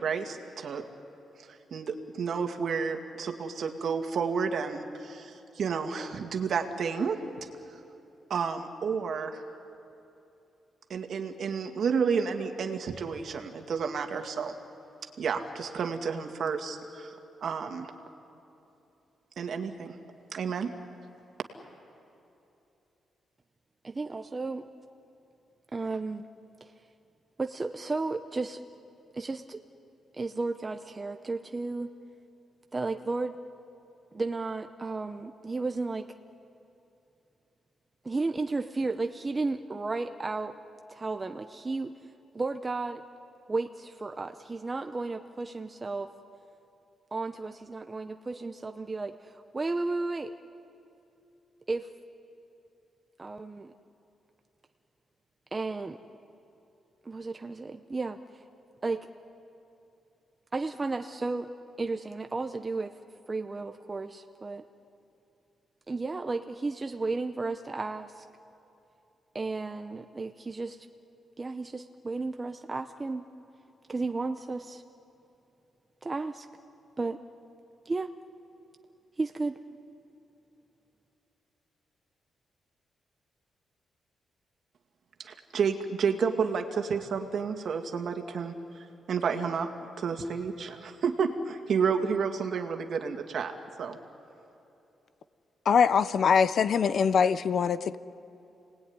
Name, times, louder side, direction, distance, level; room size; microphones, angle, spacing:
voice 1, 0.0-0.8 1.4-7.8 8.3-9.4 10.9-14.6 15.2-17.9 19.4-20.0 20.3-20.7 85.2-89.7 90.0-94.0, right 6 dB, 60° right, 2.1 m, -31 dB
voice 2, 23.8-24.7 25.7-26.3 26.6-26.7 27.4-28.6 29.1-29.6 30.1-31.9 32.7-33.4 34.1-36.1 38.0-40.5 40.9-41.9 42.3-43.0 43.5-46.1 47.1-50.3 51.7-51.9 53.2-53.7 55.5-56.0 57.0-58.4 58.8-59.1 60.5-61.5 61.8-62.9 63.3-64.6 65.9-68.2 69.3-70.8 71.4-73.2 73.9-74.8 76.0-76.5 77.0-77.2 77.8-78.1 79.2-79.6, right 3 dB, 20° right, 0.7 m, -33 dB
voice 3, 95.7-98.0, left 6 dB, 55° left, 0.7 m, -23 dB
30.0 x 19.5 x 9.7 m
wide cardioid pair, 140°, 0 cm